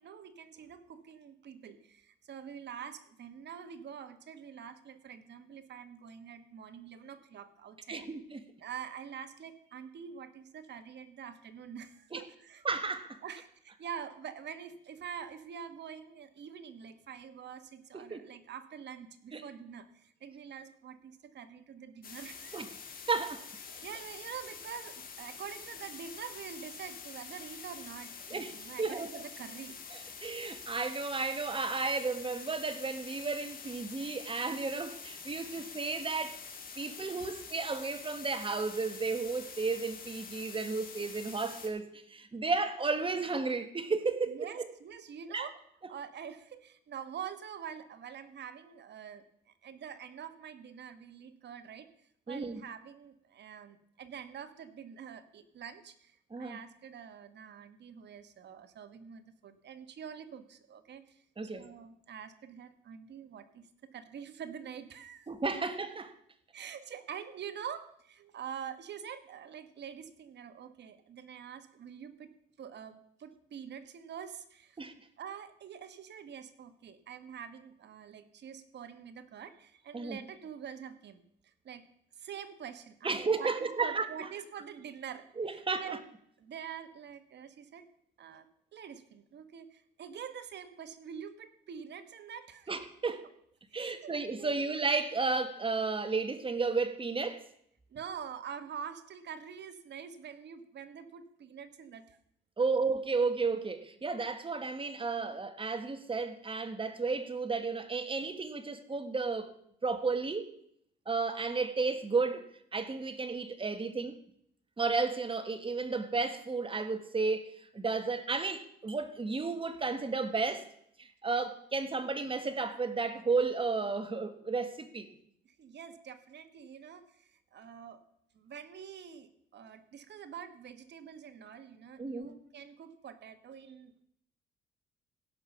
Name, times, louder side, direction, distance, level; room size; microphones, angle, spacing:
voice 1, 0.0-8.1 8.6-12.6 13.2-22.6 23.8-29.8 44.3-45.5 45.9-51.9 52.3-65.3 66.5-72.3 72.6-74.8 75.2-81.8 82.2-86.0 86.4-87.8 88.2-88.4 88.7-92.7 93.7-94.6 97.9-102.2 125.4-128.0 128.3-134.0, right 8 dB, 60° right, 1.3 m, -46 dB
voice 2, 7.9-8.4 12.1-12.2 12.6-13.2 17.9-18.2 19.3-19.4 22.5-22.7 23.1-23.4 28.3-28.5 28.8-29.2 29.9-36.4 36.8-44.7 45.3-45.5 52.3-52.6 56.3-56.6 61.4-61.7 65.3-66.1 74.8-74.9 79.9-80.2 83.0-84.0 85.4-85.9 92.7-93.3 93.7-97.5 102.6-109.5 109.8-110.5 111.1-114.2 114.8-120.7 121.0-125.1 132.0-132.3, right 4 dB, 25° right, 1.4 m, -33 dB
sound 1, 22.0-41.7, left 5 dB, 45° left, 2.3 m, -47 dB
16.5 x 5.6 x 7.1 m
cardioid pair, 90°, 20 cm